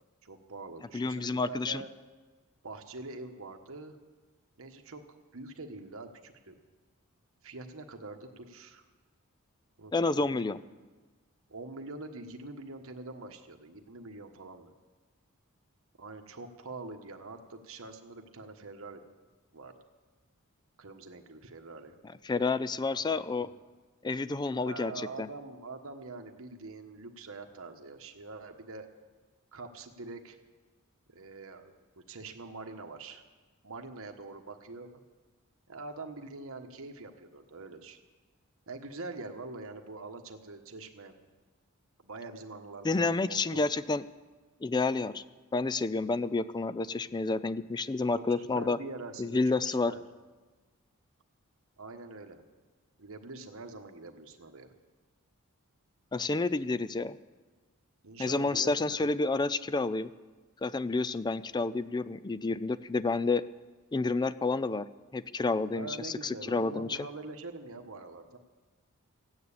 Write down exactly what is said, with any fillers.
Çok pahalı. Ya biliyorum bizim arkadaşım. Bahçeli ev vardı. Neyse çok büyük de değil, daha küçüktü. Fiyatı ne kadardı? Dur. En az on milyon. on milyona değil, yirmi milyon T L'den başlıyordu. yirmi milyon falandı. Yani çok pahalıydı yani. Hatta dışarısında da bir tane Ferrari vardı. Kırmızı renkli bir Ferrari. Yani Ferrari'si varsa o evi de olmalı ya gerçekten. Adam, adam yani bildiğin lüks hayat tarzı yaşıyor. Bir de kapısı direkt e, bu Çeşme Marina var. Marina'ya doğru bakıyor. Ya adam bildiğin yani keyif yapıyor orada, öyle düşün. Yani güzel yer vallahi, yani bu Alaçatı, Çeşme bayağı bizim anılarımız. Dinlenmek için gerçekten ideal yer. Ben de seviyorum. Ben de bu yakınlarda Çeşme'ye zaten gitmiştim. Bizim arkadaşın orada villası var. Aynen öyle. Gidebilirsin, her zaman gidebilirsin oraya. Ya seninle de gideriz ya. İnşallah ne zaman istersen söyle, bir araç kiralayayım. Zaten biliyorsun ben kiralayabiliyorum yedi yirmi dört. Bir de bende indirimler falan da var. Hep kiraladığım için, sık sık kiraladığım için. Haberleşelim ya bu aralarda.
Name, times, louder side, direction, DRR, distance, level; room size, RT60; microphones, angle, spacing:
voice 1, 0.2-1.9 2.6-4.0 4.6-5.0 5.3-6.6 7.4-8.8 9.8-10.6 11.5-14.7 16.0-19.0 19.5-19.7 20.8-22.0 22.8-23.5 24.6-28.9 29.5-30.4 31.1-33.2 33.6-34.9 35.7-38.0 38.7-41.1 42.0-43.8 48.1-50.0 51.8-52.4 53.0-54.7 58.0-59.0 65.7-68.4, right 3 dB, 70° right, 5 dB, 1.3 m, -44 dB
voice 2, 0.9-1.8 9.9-10.6 22.3-23.5 24.0-25.3 42.8-44.0 44.6-45.2 45.5-48.8 49.2-49.9 56.1-57.2 58.2-60.1 60.6-63.4 63.9-64.9 65.1-67.0, left 3 dB, 20° left, 15 dB, 0.4 m, -29 dB
15.0 x 9.4 x 8.5 m, 1.3 s
head